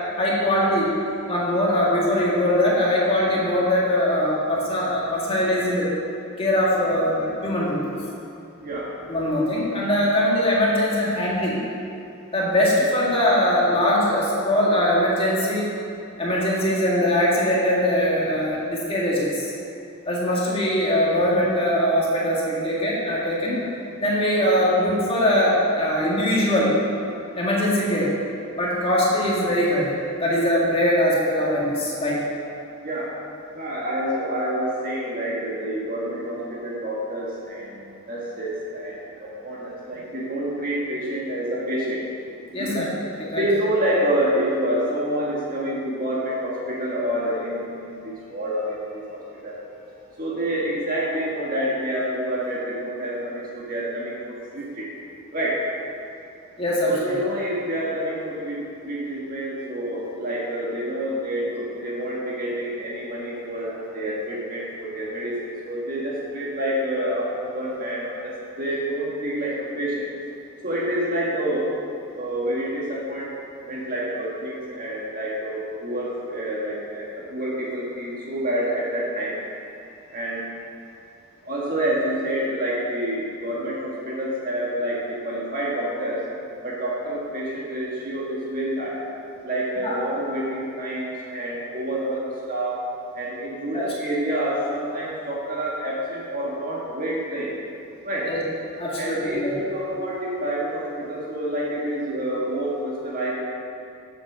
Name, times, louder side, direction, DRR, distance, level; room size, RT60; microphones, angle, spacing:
voice 1, 0.2-0.9 1.3-5.9 6.4-8.0 9.1-11.6 12.3-15.7 16.2-19.5 20.1-23.6 24.0-26.7 27.4-28.1 28.6-29.9 30.2-32.2 42.5-42.9 43.2-43.4 56.6-57.1 89.8-90.0 93.7-93.9 98.3-98.4 98.8-99.6, left 1 dB, 25° left, -5 dB, 1.9 m, -21 dB
voice 2, 8.6-8.9 32.8-33.1 33.5-42.0 42.6-42.9 43.3-49.6 50.2-54.9 55.3-55.6 56.8-70.1 70.6-71.7 72.1-73.3 73.6-79.4 80.1-80.4 81.4-86.2 86.6-89.0 89.4-92.8 93.1-97.5 98.0-98.3 99.0-103.3, right 1 dB, 40° right, -5 dB, 1.7 m, -28 dB
8.9 x 7.4 x 6.1 m, 2.5 s
head